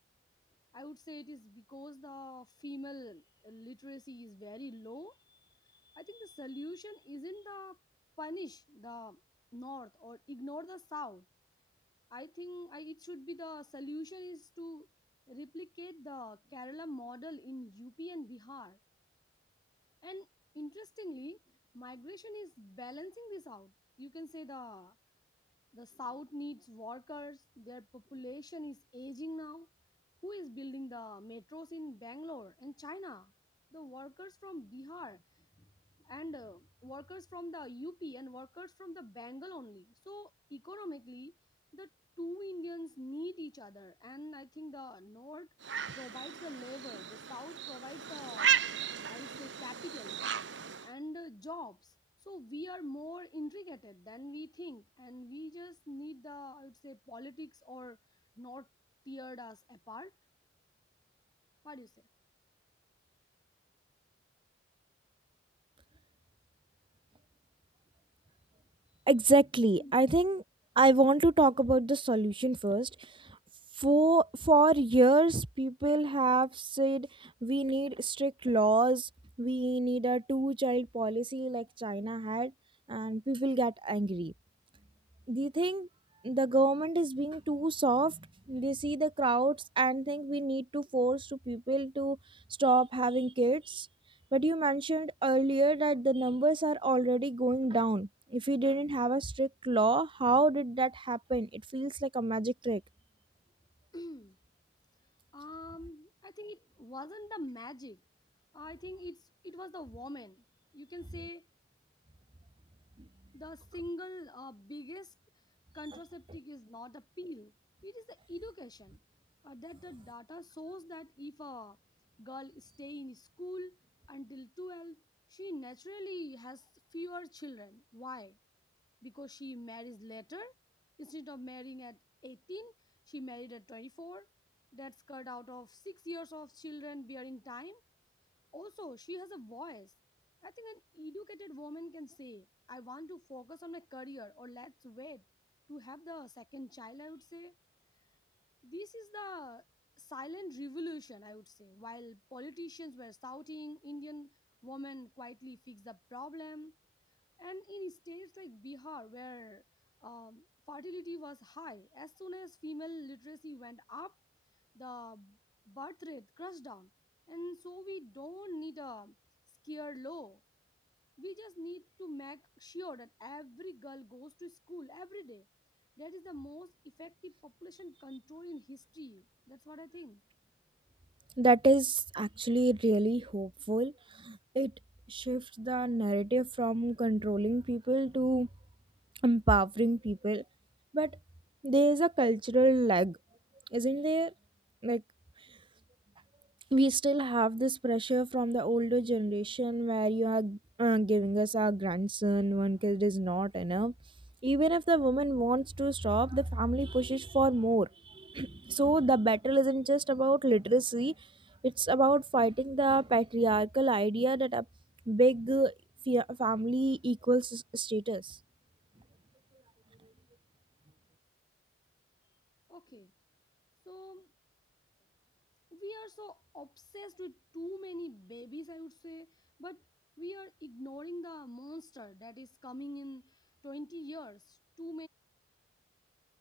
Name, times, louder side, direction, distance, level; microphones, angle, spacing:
voice 1, 0.7-5.4 5.7-7.8 8.2-9.2 9.5-11.3 12.1-14.9 15.3-18.8 20.0-20.3 20.5-21.4 21.7-23.7 24.0-24.9 25.7-29.7 30.2-33.3 33.7-35.2 35.6-35.7 36.0-41.3 41.7-41.9 42.2-45.5 46.0-48.6 49.1-50.2 50.8-51.9 52.3-58.0 58.4-58.7 59.1-60.1 61.6-61.9 69.8-70.0 103.9-104.4 105.3-108.0 108.5-110.4 110.7-111.5 113.3-115.1 115.7-117.5 117.8-119.0 119.4-121.8 122.2-123.8 124.1-125.0 125.3-128.4 129.0-130.5 131.0-132.7 133.1-134.3 134.7-137.8 138.5-139.9 140.4-145.2 145.7-147.5 148.6-149.6 150.0-154.3 154.6-156.7 157.4-159.6 160.0-164.1 164.7-165.4 165.7-166.9 167.3-169.1 169.6-170.4 171.2-175.5 176.0-180.2 222.7-223.1 223.9-224.3 225.7-229.8 230.2-235.1, left 1 dB, 25° left, 6.9 m, -45 dB
Vautour-Cri, 45.6-50.9, right 8 dB, 90° right, 1.3 m, -35 dB
voice 2, 69.1-70.4 70.8-73.3 73.7-79.1 79.4-82.5 82.9-84.3 85.3-85.9 86.2-88.2 88.5-92.2 92.6-93.9 94.3-102.8 181.4-184.7 185.1-188.5 189.2-190.4 190.9-191.1 191.6-193.2 193.7-194.3 194.8-195.0 196.7-203.9 204.4-211.3 211.6-214.6 215.1-215.7 216.1-218.4, right 2 dB, 30° right, 1.1 m, -28 dB
head